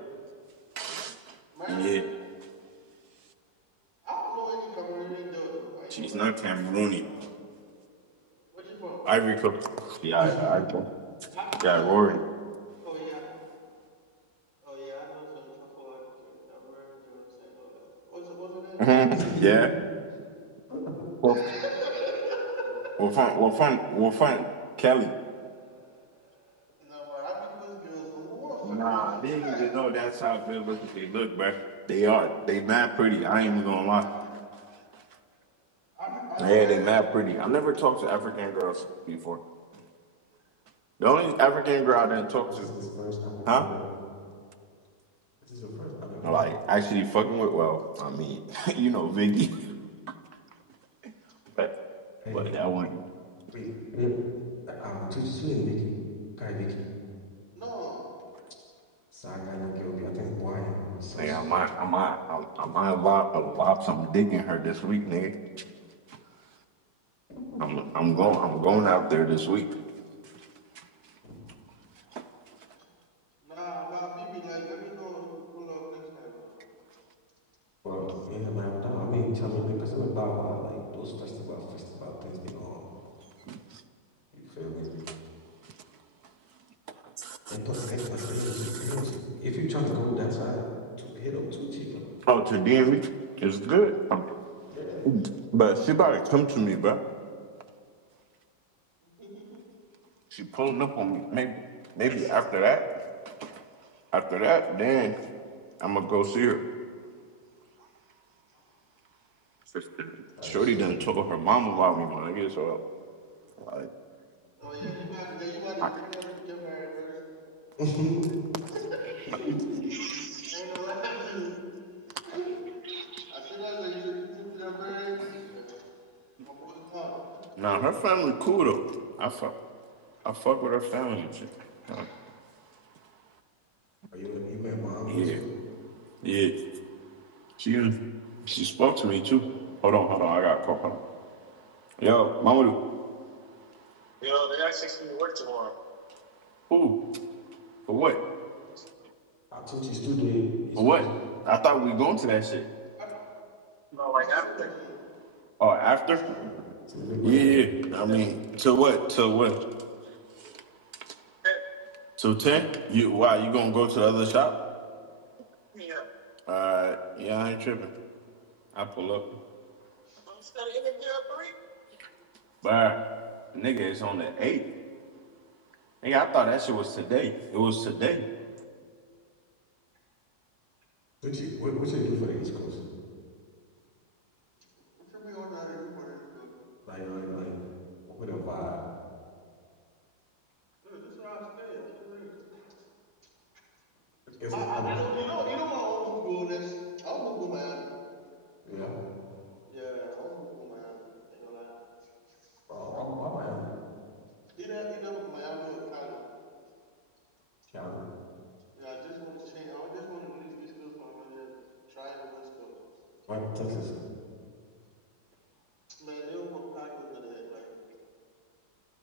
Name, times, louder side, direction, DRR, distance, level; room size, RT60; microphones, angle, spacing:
voice 1, 0.8-1.3 1.7-2.0 5.9-7.0 9.1-10.9 11.6-12.2 18.8-19.7 21.2-21.4 23.0-24.5 24.8-25.1 28.6-31.6 31.9-34.1 36.4-39.4 41.0-42.7 43.5-43.7 46.2-49.6 50.1-50.2 51.0-51.1 51.6-51.7 52.3-53.0 61.2-65.3 67.6-69.7 70.8-70.9 72.1-72.3 83.5-83.8 87.0-87.5 88.4-89.1 92.3-93.1 93.4-94.3 95.0-97.0 100.3-101.5 102.0-102.9 103.3-103.6 104.1-105.2 105.8-106.6 109.7-110.2 110.4-112.8 113.6-113.9 115.8-115.9 119.5-119.6 120.0-120.6 122.9-123.4 127.6-128.8 129.2-129.5 130.2-131.5 131.9-132.1 135.1-135.4 136.2-136.6 137.6-138.0 138.4-139.5 139.8-141.0 142.0-142.8 144.2-145.7 146.7-146.9 147.9-148.2 150.8-151.1 151.5-152.7 153.9-154.7 155.6-156.7 157.2-159.6 160.4-160.6 161.0-161.1 161.4-161.6 162.2-164.5 165.7-166.1 166.5-167.9 168.8-169.2 170.3-171.5 172.0-172.1 172.6-173.0 173.5-174.6 176.0-178.2, right 6 dB, 60° right, 10 dB, 1.4 m, -25 dB
voice 2, 1.5-2.0 4.0-6.5 7.0-7.2 8.5-9.0 11.3-11.9 12.8-13.4 14.6-18.8 21.3-23.1 25.6-26.0 26.8-29.6 33.4-33.5 34.0-34.1 36.0-36.8 57.5-58.0 73.4-75.3 75.6-76.6 99.0-99.6 114.6-117.4 118.7-119.1 120.5-121.6 122.2-122.5 122.9-125.8 126.4-127.1 127.7-127.8 131.8-132.2 138.4-139.0 139.4-139.6 153.0-153.2 154.1-154.9 170.1-170.2 185.1-186.5 190.8-192.8 194.5-197.9 199.4-201.0 201.3-201.7 202.4-202.5 204.6-206.2 208.8-211.5 212.0-212.7 216.0-217.7, right 1 dB, 85° right, -2 dB, 7.2 m, -37 dB
voice 3, 19.1-19.5 20.7-21.1 42.5-43.8 45.5-46.4 52.2-52.4 53.5-53.7 53.9-54.1 54.7-55.9 56.4-56.8 59.1-61.5 67.3-67.6 71.2-71.3 77.8-82.8 84.5-84.9 87.5-90.6 91.0-92.0 94.7-95.1 102.0-102.3 110.4-111.0 114.8-114.9 117.8-118.3 119.4-119.9 126.4-126.5 134.1-135.5 149.5-151.0 156.3-156.5 156.9-157.5 181.2-182.8 186.8-187.6 188.2-188.8 194.4-194.9 198.6-198.9 202.7-203.7 207.7-208.0 213.3-213.9, left 1 dB, 60° left, -1 dB, 7.0 m, -32 dB
28.0 x 27.5 x 5.1 m, 2.1 s
omnidirectional pair, 2.0 m